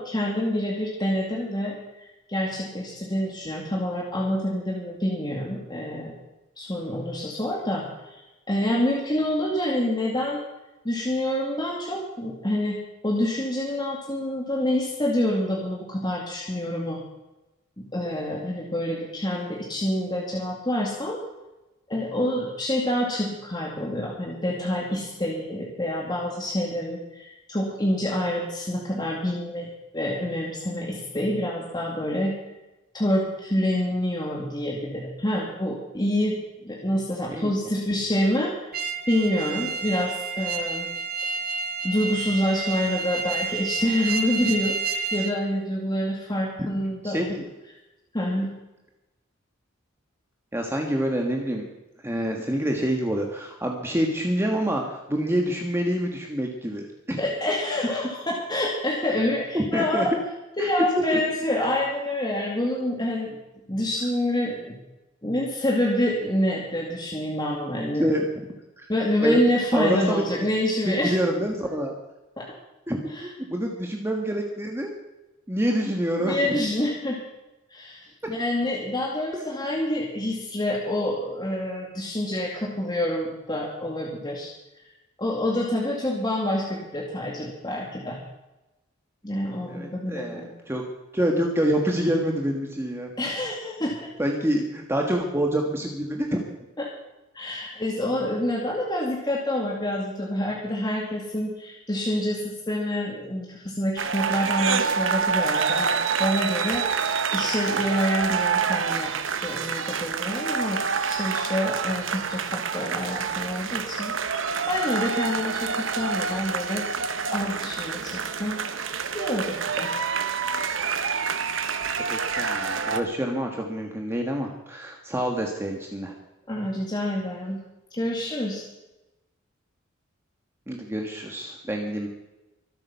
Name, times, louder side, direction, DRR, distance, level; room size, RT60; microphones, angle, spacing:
voice 1, 0.0-6.1 6.6-7.9 8.5-10.4 10.8-12.8 13.0-17.0 17.8-21.2 21.9-29.7 29.9-32.3 32.9-36.4 36.6-38.8 39.1-40.9 41.8-47.3 48.1-48.5 57.2-60.1 60.6-63.4 63.7-64.8 65.2-68.1 68.9-71.1 72.4-72.5 73.1-73.3 76.2-77.2 77.7-84.5 85.2-88.2 89.2-90.5 93.2-94.1 96.8-96.9 97.3-110.8 111.1-114.1 114.7-116.8 117.3-118.6 119.1-119.9 126.5-127.6 127.9-128.6, left 1 dB, 20° left, -2 dB, 2.3 m, -27 dB
sound 1, 38.7-45.3, right 5 dB, 50° right, 1.3 m, -30 dB
voice 2, 47.0-47.4 50.5-51.7 52.0-57.2 59.5-60.1 60.6-60.7 61.1-61.2 67.9-68.2 68.8-68.9 69.2-69.4 69.7-70.2 70.8-71.9 72.9-74.9 75.5-76.6 79.3-79.4 89.7-90.4 90.7-90.8 91.1-93.1 94.2-96.4 122.1-126.1 130.7-132.1, equal, 10° right, 1 dB, 1.5 m, -27 dB
sound 2, 104.0-123.0, right 6 dB, 70° right, 1.0 m, -27 dB
23.5 x 8.7 x 5.7 m, 0.99 s
head